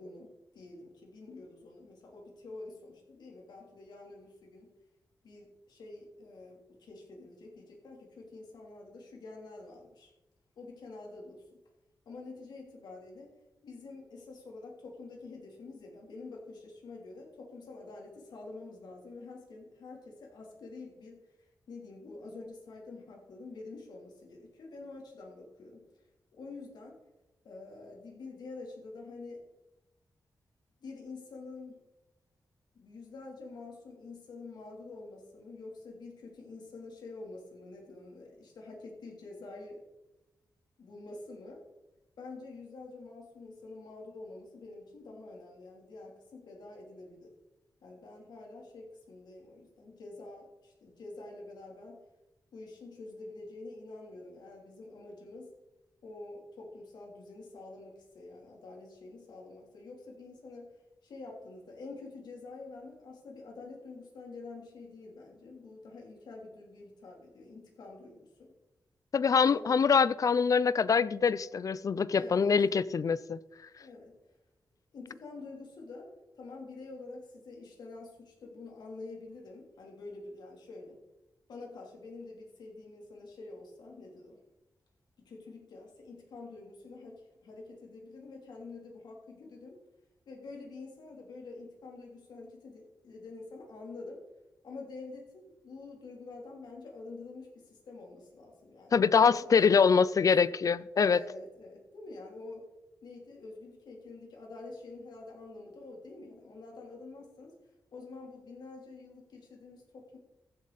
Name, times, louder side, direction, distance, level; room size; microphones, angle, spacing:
voice 1, 0.0-4.7 5.2-10.1 10.6-11.4 12.0-13.3 13.6-21.2 21.7-25.8 26.3-27.0 27.4-29.4 30.8-31.8 32.7-39.8 40.8-41.6 42.2-47.3 47.8-52.0 52.5-55.5 56.0-60.7 61.0-68.5 69.4-69.6 72.1-72.5 73.8-74.2 74.9-81.0 81.5-84.4 85.2-89.8 90.3-94.2 94.6-99.8 100.2-100.3 101.1-102.7 103.0-107.5 107.9-110.2, left 3 dB, 90° left, 3.2 m, -47 dB
voice 2, 69.1-73.4 98.9-101.2, left 6 dB, 55° left, 0.5 m, -24 dB
15.0 x 7.7 x 4.1 m
cardioid pair, 80°, 7 cm